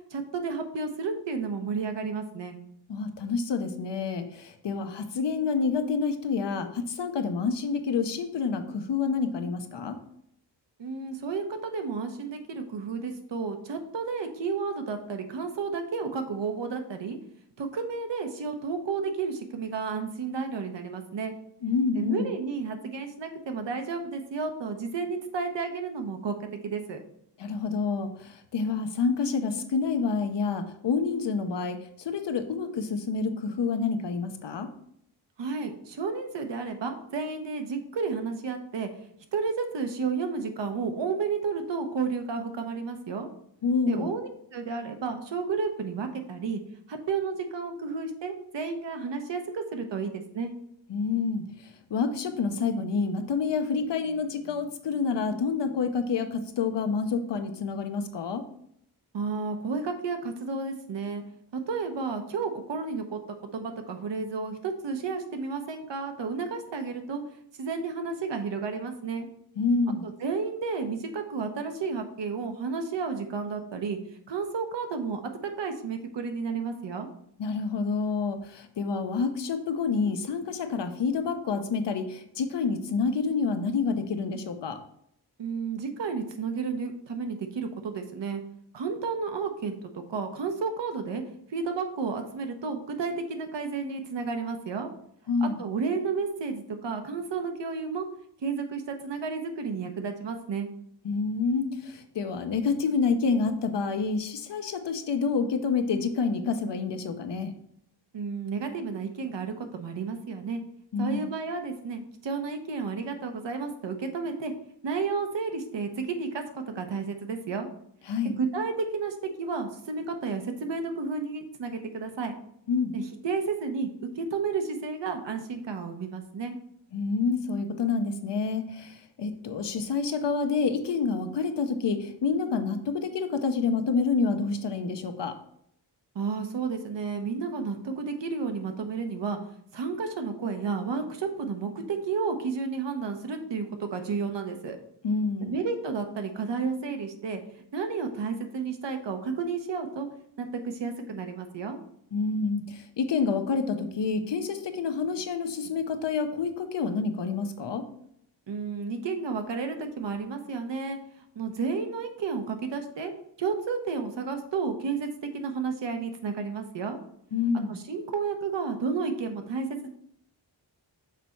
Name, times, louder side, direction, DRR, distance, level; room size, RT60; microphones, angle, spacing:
voice 1, 0.1-2.6 10.8-17.2 17.6-21.3 22.0-27.0 35.4-38.9 39.3-43.3 43.9-46.6 46.9-50.5 59.1-61.2 61.7-63.2 63.5-67.2 67.6-69.3 70.0-74.0 74.3-77.1 85.4-88.4 88.7-91.2 91.5-94.9 95.4-98.1 98.4-100.7 108.1-110.6 111.0-114.5 114.8-117.7 118.2-122.3 122.9-126.5 136.1-139.4 139.7-144.8 145.4-147.4 147.7-150.1 150.4-151.8 158.5-161.0 161.3-163.1 163.4-167.0 167.7-169.9, right 5 dB, 70° right, 6 dB, 1.0 m, -32 dB
voice 2, 2.9-10.0 21.6-22.3 27.4-34.7 43.6-44.1 50.9-58.4 69.6-70.0 77.4-84.8 95.3-95.6 101.0-107.5 110.9-111.2 118.1-118.4 122.7-122.9 126.9-135.4 145.0-145.5 152.1-157.9 167.3-167.8, left 5 dB, 65° left, 7 dB, 0.8 m, -28 dB
6.1 x 4.1 x 4.4 m, 0.69 s
wide cardioid pair, 140°, 45 cm